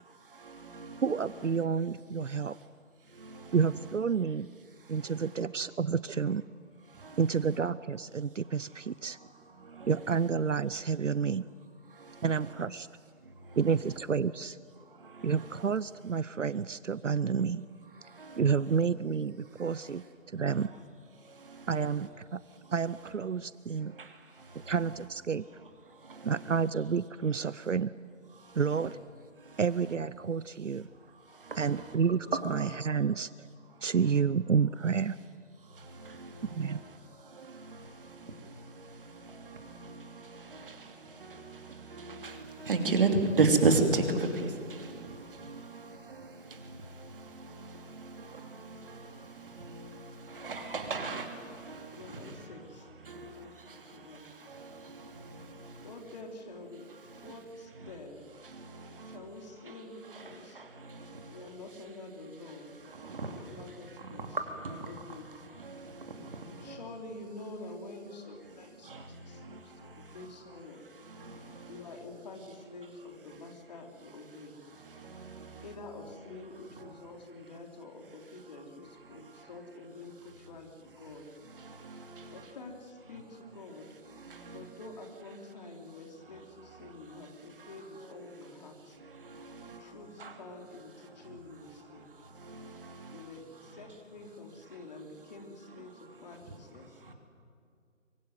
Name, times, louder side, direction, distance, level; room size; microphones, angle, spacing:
voice 1, 0.4-1.5 3.2-3.9 5.1-5.3 7.0-7.6 9.6-10.3 12.0-12.6 13.5-14.0 15.0-15.6 18.2-18.7 20.6-20.8 21.5-22.1 24.0-24.1 24.7-25.0 26.1-26.6 28.5-28.9 29.8-29.9 31.4-32.0 32.3-32.4 33.9-34.2 35.9-36.8 37.3-52.3 53.0-53.3 53.7-53.8 54.4-55.9 57.1-57.3 57.8-57.9 58.4-59.2 59.7-59.8 60.1-61.3 62.9-63.4 64.0-64.8 65.5-66.9 68.8-69.0 69.3-69.6 70.2-70.3 71.0-71.8 74.8-75.7 76.8-76.9 81.5-82.3 84.2-84.6 86.8-86.9 87.6-87.8 89.0-90.4 92.4-93.2 97.1-97.2, right 3 dB, 40° right, 2.9 m, -36 dB
voice 2, 1.0-2.6 3.5-4.5 4.9-6.4 7.2-9.2 9.9-11.5 12.2-12.9 13.6-14.6 15.2-17.7 18.4-20.0 20.3-20.7 21.7-22.4 22.7-23.9 24.7-25.4 26.2-27.9 28.6-29.0 29.6-30.9 31.6-32.2 32.5-33.3 33.8-35.2 36.6-36.8, right 6 dB, 70° right, 0.7 m, -29 dB
voice 3, 51.9-52.9 53.2-54.3 55.8-56.9 57.2-58.2 59.1-60.6 61.3-62.8 63.3-64.3 64.7-65.3 66.6-70.8 71.7-74.6 75.6-81.3 82.3-83.9 84.5-89.0 89.6-92.1 93.1-97.0, left 2 dB, 30° left, 3.6 m, -47 dB
24.5 x 21.5 x 9.5 m
figure-of-eight pair, 150°, 39 cm